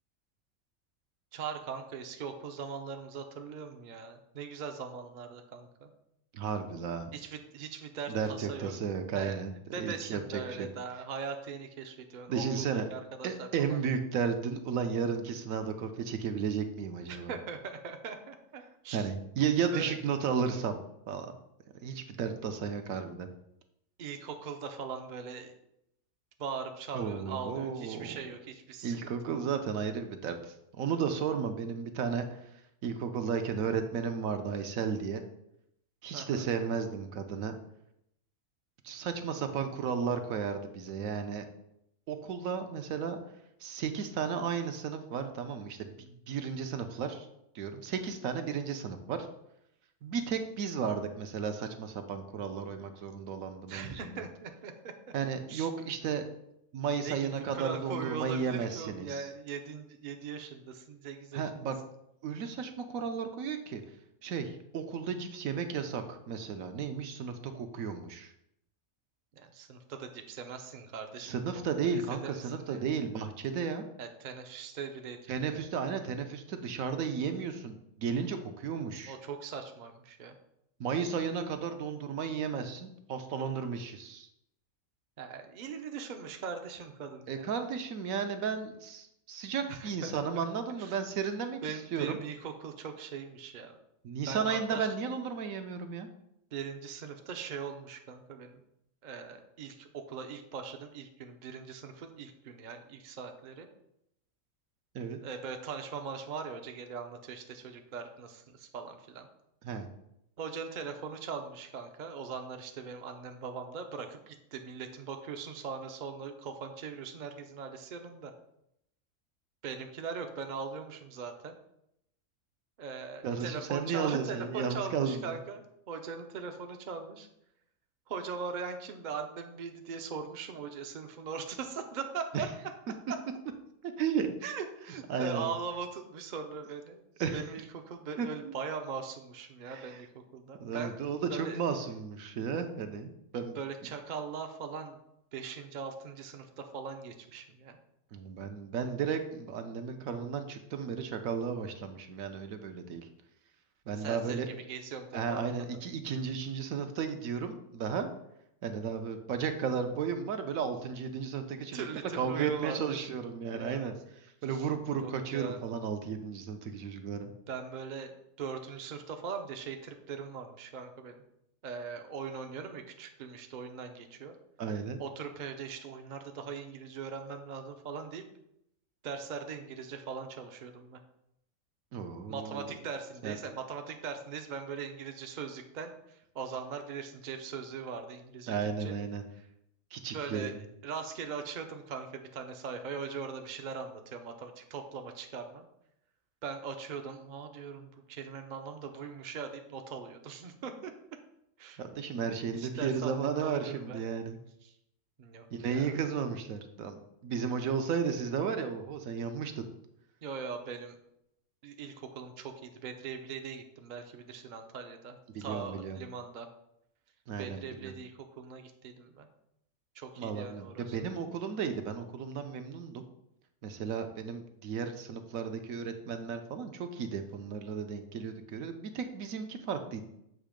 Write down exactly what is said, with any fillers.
Çağır kanka, eski okul zamanlarımızı hatırlıyorum ya. Ne güzel zamanlarda kanka. Harbi la. Hiçbir hiçbir dert Dert tasa yok, tasa yok. yok. Aynen. Ee, Hiç bebesin yapacak bir şey yok. böyle daha. Hayatı yeni keşfediyorsun. Düşünsene. Okuldaki e- arkadaşlar En falan. büyük derdin ulan yarınki sınavda kopya çekebilecek miyim acaba? Hani ya, ya Ve düşük not alırsam falan. Hiçbir dert tasan yok harbiden. ilkokulda falan böyle bağırıp çağırıyorsun, ağlıyorsun. Hiçbir Oho. şey yok, hiçbir sıkıntı İlkokul yok. zaten ayrı bir dert. Onu da sorma. Benim bir tane ilkokuldayken öğretmenim vardı Aysel diye. Hiç de Aha. sevmezdim kadını. Saçma sapan kurallar koyardı bize. Yani okulda mesela sekiz tane aynı sınıf var, tamam mı? İşte bi- birinci sınıflar diyorum. Sekiz tane birinci sınıf var. Bir tek biz vardık mesela saçma sapan kurallar uymak zorunda olan bunun yüzünden. Yani yok işte Mayıs Ne ayına gibi kadar kural koyuyor dondurmayı olabilir ki oğlum? yemezsiniz. Yani yedi yedi yaşındasın, sekiz Ha bak, yaşındasın. öyle saçma kurallar koyuyor ki şey, okulda cips yemek yasak mesela, neymiş, sınıfta kokuyormuş. Yani sınıfta da cips yemezsin kardeşim. Sınıfta değil kanka, Lisede misin sınıfta yani? değil, bahçede ya. Ya teneffüste bile edilmiyor. Teneffüste, aynen, teneffüste dışarıda yiyemiyorsun. Gelince O kokuyormuş. çok saçmaymış ya. Mayıs ayına kadar dondurma yiyemezsin. Hastalanırmışız. Ya ilini düşünmüş kardeşim kadın E ya. kardeşim, yani ben s- sıcak bir insanım, anladın mı? Ben serinlemek Benim, benim istiyorum. ilkokul çok şeymiş ya. Ben Nisan ayında hatta ben ş- niye dondurma yiyemiyorum ya? birinci sınıfta şey olmuş kanka benim. Ee, ilk okula ilk başladım, ilk günüm. Birinci sınıfın ilk günü, yani ilk saatleri. Evet. Ee, böyle tanışma manışma var ya, hoca geliyor anlatıyor işte, çocuklar nasılsınız falan filan. He. Hocanın telefonu çalmış kanka. O zamanlar işte benim annem babam da bırakıp gitti. Milletin bakıyorsun sağına soluna, kafanı çeviriyorsun, herkesin ailesi yanında. Benimkiler yok, ben ağlıyormuşum zaten. Ee, Kardeşim telefon sen niye çal alıyorsun? telefon Yalnız çalmış kaldın diye. kanka. Hocanın telefonu çalmış. Hocam arayan kimdi? Annem miydi diye sormuşum hocaya sınıfın ortasında. Ee, Ay Allah. Ağlama tutmuş sonra beni. Benim ilkokul be- öyle bayağı masummuşum ya ben ilkokulda. Ben Evet, o da çok böyle masummuş ya. Hani ben böyle çakallığa falan beşinci altıncı sınıfta falan geçmişim ya. ben ben direkt annemin karnından çıktım beri çakallığa başlamışım. Yani öyle böyle değil. Ben daha Serseri böyle gibi geziyorum ha, aynen devamlı da. iki, ikinci, üçüncü sınıfta gidiyorum daha. Yani daha böyle bacak kadar boyum var. Böyle altıncı, yedinci sınıftaki Türlü çocuklarla türlü kavga huyun etmeye var diyorsun. çalışıyorum yani, aynen. Evet. Böyle vurup vurup Yok kaçıyorum ya. falan altı, yedinci sınıftaki çocuklara. Ben böyle dördüncü sınıfta falan bir de şey triplerim varmış kanka benim. Ee, oyun oynuyorum ya, küçüklüğüm işte oyundan geçiyor. Aynen. Oturup evde işte oyunlarda daha iyi İngilizce öğrenmem lazım falan deyip derslerde İngilizce falan çalışıyordum ben. Oo, Matematik sen dersindeyse, matematik dersindeyiz, ben böyle İngilizce sözlükten, o zamanlar bilirsin cep sözlüğü vardı İngilizce aynen Türkçe. aynen. Böyle Küçükleri. rastgele açıyordum kanka bir tane sayfayı, hoca orada bir şeyler anlatıyor, matematik toplama çıkarma. Ben açıyordum, ha diyorum bu kelimenin anlamı da buymuş ya deyip not alıyordum. Kardeşim her şeyin de Hiç bir yeri ders zamanı var anlatamıyordum şimdi ben. yani. Yok Yine iyi ya. kızmamışlar. Tamam. Bizim hoca olsaydı sizde var ya, oho sen yanmıştın. Yo yo, benim ilkokulum çok iyiydi. Bedriye Bilediği'ye gittim. Belki bilirsin, Antalya'da. Biliyorum Ta biliyorum. limanda. Aynen Bedriye biliyorum. Bilediği İlkokulu'na gittiydim ben. Çok iyiydi Vallahi yani bilmiyorum. Ya orası. benim okulum da iyiydi. Ben okulumdan memnundum. Mesela benim diğer sınıflardaki öğretmenler falan çok iyiydi. Hep onlarla da denk geliyorduk, görüyorduk. Bir tek bizimki farklıydı.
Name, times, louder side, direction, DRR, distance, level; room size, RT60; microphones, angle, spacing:
voice 1, 1.3-5.9 7.1-8.8 9.1-13.8 17.1-19.1 19.7-19.9 24.0-25.5 26.4-29.3 36.1-36.5 53.7-54.9 55.5-55.7 57.0-61.6 69.3-71.4 72.2-72.8 74.0-75.2 75.5-75.6 79.1-80.3 85.2-87.5 89.7-90.4 90.8-91.0 91.6-93.8 94.3-94.9 96.5-98.6 99.0-103.7 105.2-109.3 110.4-118.3 119.6-121.6 122.8-127.3 128.1-132.5 133.1-133.2 134.4-137.0 137.3-140.1 140.3-141.0 141.3-141.6 143.5-145.0 145.3-147.8 154.0-155.5 161.7-163.1 163.5-163.9 164.5-164.6 165.0-165.6 167.5-171.2 171.6-174.3 175.0-178.3 179.0-181.0 182.3-188.5 188.8-188.9 190.1-190.5 190.8-195.6 196.4-200.9 201.6-201.8 202.5-204.0 204.6-204.7 205.2-205.9 210.2-211.0 211.6-216.5 217.4-219.3 219.9-221.0, right 6 dB, 55° right, 5 dB, 0.5 m, -40 dB
voice 2, 6.3-7.1 8.1-9.5 9.8-10.7 12.3-12.8 13.2-17.3 18.9-20.8 21.1-21.3 21.8-23.3 26.9-28.2 28.8-32.4 32.8-35.2 36.0-37.5 38.8-41.4 42.1-43.2 43.6-47.3 47.5-49.2 50.0-54.2 55.1-56.3 56.7-59.3 61.3-61.8 62.2-63.8 64.2-68.3 71.2-73.8 75.3-79.1 80.8-84.3 87.3-92.2 94.0-96.1 104.9-105.2 109.6-109.9 123.2-125.4 132.3-132.4 133.8-134.3 135.1-135.5 137.2-137.4 138.2-138.3 139.7-140.0 140.6-143.6 148.1-153.1 153.9-154.5 155.1-158.1 158.6-161.8 162.1-163.9 164.4-167.3 174.6-175.0 181.9-182.7 183.2-183.4 188.5-189.2 189.9-190.6 201.8-204.4 205.5-209.7 215.3-216.0 217.3-217.9 220.2-223.0 223.6-230.1, right 6 dB, 75° right, 7 dB, 1.0 m, -34 dB
7.5 x 3.0 x 5.0 m, 0.78 s
omnidirectional pair, 1.5 m